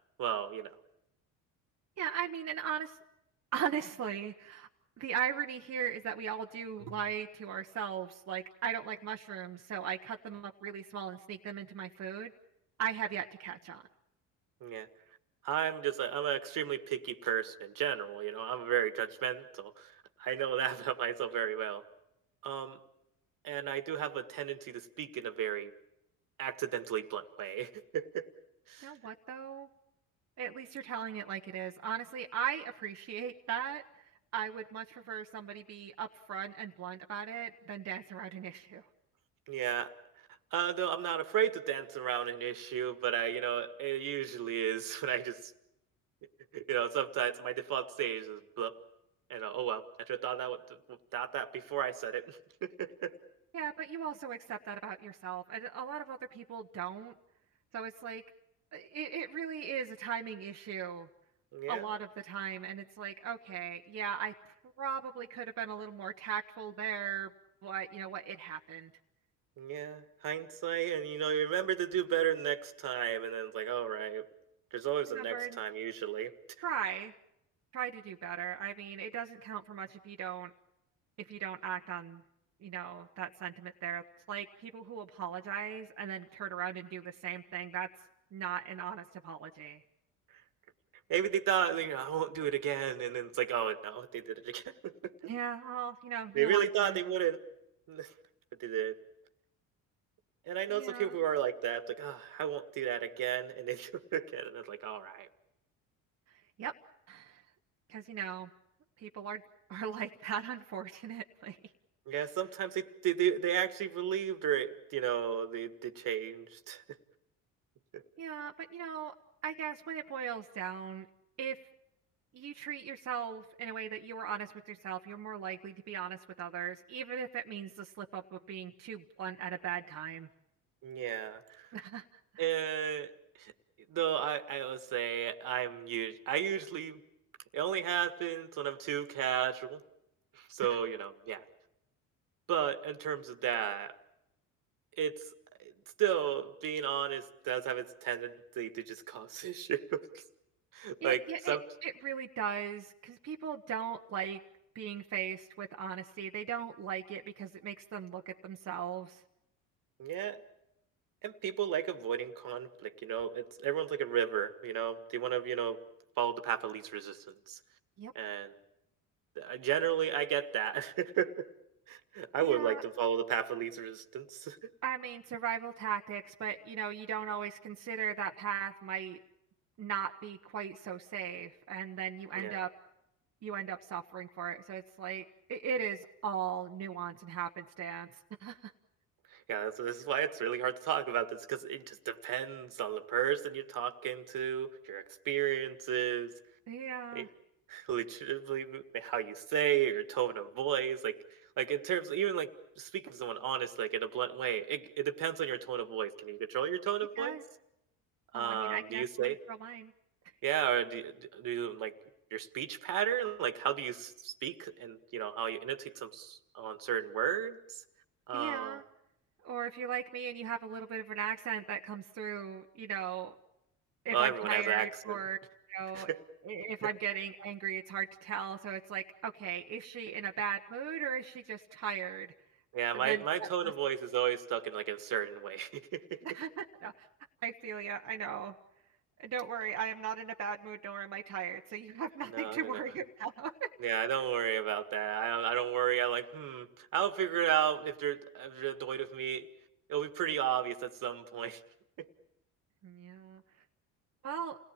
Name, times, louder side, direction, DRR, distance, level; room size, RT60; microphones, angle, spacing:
voice 1, 0.2-0.8 14.6-14.9 15.4-19.9 20.2-21.8 22.4-22.8 23.4-25.7 26.4-28.3 28.7-28.9 39.5-39.9 40.5-45.5 46.5-48.8 49.3-53.1 61.5-61.9 69.6-74.3 74.7-76.3 91.1-95.3 96.3-97.4 97.9-98.1 98.6-99.0 100.5-105.3 112.1-116.8 117.9-118.0 130.8-131.6 132.4-133.1 133.4-133.5 133.9-137.0 137.5-139.8 140.3-141.4 142.5-144.0 145.0-145.2 146.0-150.2 150.7-151.6 160.0-160.4 161.2-165.8 166.2-167.6 168.2-168.5 169.4-171.5 171.9-174.7 182.4-182.6 189.3-196.3 197.2-197.3 197.7-202.5 202.8-207.4 208.3-209.4 210.4-211.9 212.3-217.8 218.3-218.8 224.1-225.2 225.9-226.2 230.1-230.2 232.7-236.2 242.3-242.8 243.8-249.5 249.9-251.6 252.0-252.1, right 10 dB, 60° right, 10 dB, 1.8 m, -33 dB
voice 2, 2.0-2.9 3.5-4.7 5.0-12.3 12.8-13.8 28.8-29.7 30.4-33.8 34.3-38.8 53.5-57.1 57.7-58.2 58.7-61.1 61.7-67.3 67.6-68.9 75.1-75.6 76.6-77.1 77.7-80.5 81.3-82.2 82.6-84.0 84.3-87.9 88.3-89.8 95.3-97.0 100.7-101.2 106.6-106.7 107.1-107.4 107.9-108.5 109.0-109.4 109.7-111.6 118.2-119.1 119.4-121.1 121.4-121.6 122.3-130.3 131.7-132.0 132.3-132.5 140.7-140.8 151.0-151.6 151.8-154.4 154.7-159.2 168.0-168.1 172.4-172.8 174.8-179.2 179.8-182.7 183.4-185.2 185.5-188.1 188.4-188.7 196.7-197.3 207.2-207.4 208.3-209.9 218.3-218.8 219.4-223.3 224.0-225.4 225.7-226.1 226.4-232.3 233.0-233.7 236.2-237.1 237.4-238.5 239.2-243.7 252.8-253.4 254.2-254.6, right 9 dB, 45° right, 3 dB, 1.2 m, -38 dB
28.5 x 18.0 x 8.8 m, 0.83 s
supercardioid pair, 70°, 37 cm